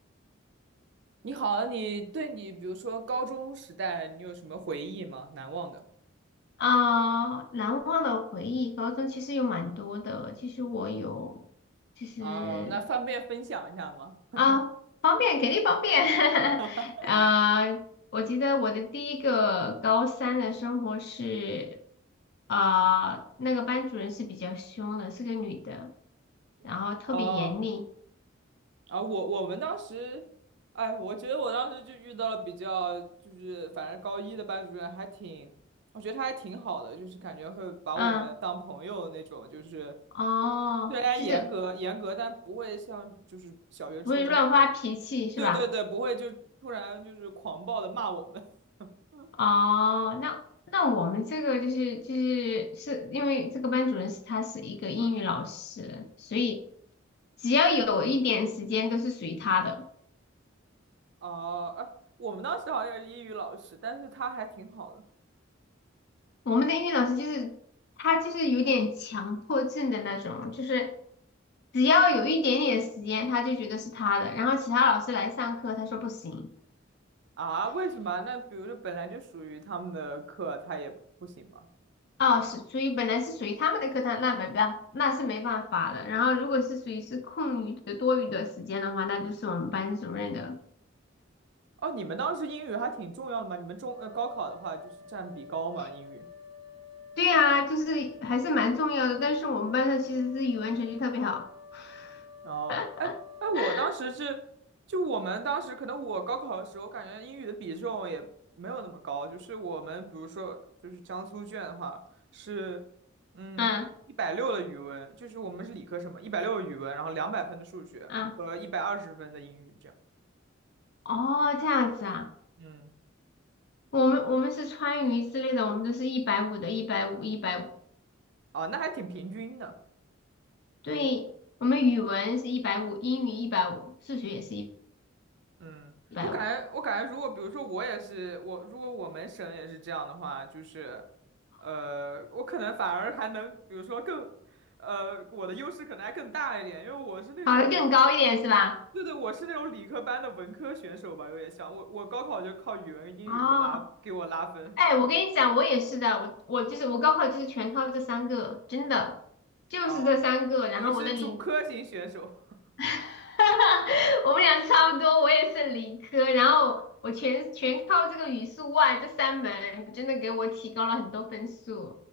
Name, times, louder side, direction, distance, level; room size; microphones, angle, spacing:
voice 1, 1.2-5.8 12.2-14.6 16.6-17.3 22.8-22.9 26.6-26.7 27.1-27.5 28.9-30.2 30.7-35.5 35.9-39.9 40.9-44.6 45.4-46.4 46.6-48.4 49.1-49.3 61.2-61.9 62.2-65.0 77.4-80.9 81.2-81.5 91.8-96.3 102.4-103.1 103.4-104.4 104.9-108.3 108.6-112.0 112.3-112.8 113.3-113.8 114.2-118.1 118.4-119.9 122.6-122.9 128.5-129.7 135.6-135.9 136.2-141.0 141.6-144.3 144.8-147.8 148.9-153.8 154.1-154.7 159.8-160.1 160.8-162.3, right 4 dB, 60° right, 0.4 m, -35 dB
voice 2, 6.6-11.4 12.0-12.8 14.4-14.7 15.0-17.8 18.1-21.7 22.5-25.9 26.6-27.8 38.0-38.3 40.1-40.9 41.3-41.4 44.1-45.6 49.4-50.4 50.7-56.6 57.4-59.8 66.5-67.5 68.0-70.9 71.7-76.5 82.2-90.6 97.2-101.5 101.7-102.2 102.7-103.1 103.6-103.9 113.6-113.9 118.1-118.3 121.1-122.3 123.9-127.7 130.8-131.3 131.6-134.7 136.1-136.4 147.5-148.8 153.3-153.8 154.8-159.2 159.7-161.4 162.8-171.9, left 4 dB, 55° left, 0.4 m, -27 dB
sound 1, 93.9-103.7, left 6 dB, 15° right, 1.2 m, -48 dB
3.2 x 2.4 x 4.0 m
head